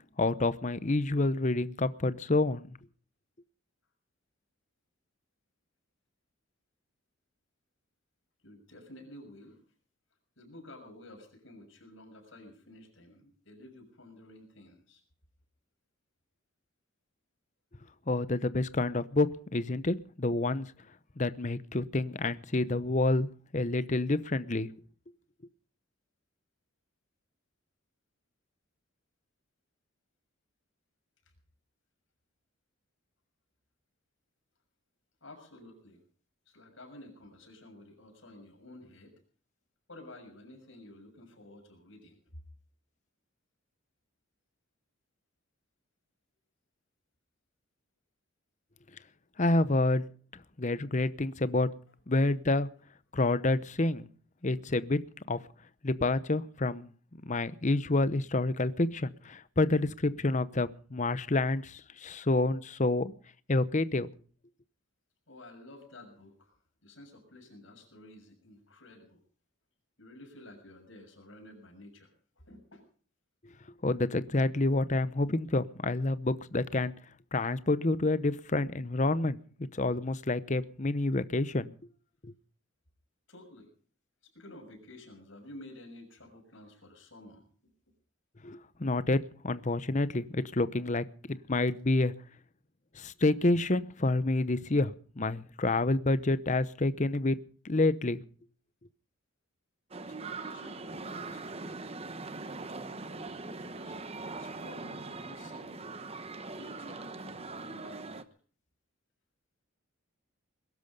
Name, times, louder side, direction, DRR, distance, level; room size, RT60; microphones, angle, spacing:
voice 1, 0.2-2.8 18.1-20.7 21.2-24.7 49.4-50.0 50.6-51.7 52.1-52.7 53.1-54.1 54.4-55.0 55.3-55.4 55.8-56.9 57.2-63.1 63.5-64.1 73.8-76.9 77.3-79.4 79.7-81.7 82.2-82.3 88.4-92.1 93.0-97.4 97.6-98.2, left 2 dB, 35° left, 15 dB, 0.8 m, -28 dB
voice 2, 8.4-9.6 10.4-15.0 35.2-36.0 36.5-39.1 39.9-42.4 65.3-69.2 70.0-72.8 83.3-83.7 84.2-87.7 100.0-101.9 102.9-105.9 106.4-108.3, left 1 dB, 65° left, 2 dB, 6.6 m, -52 dB
sound 1, 99.9-108.2, right 3 dB, 30° right, 0.9 m, -41 dB
22.0 x 12.5 x 5.3 m, 0.43 s
head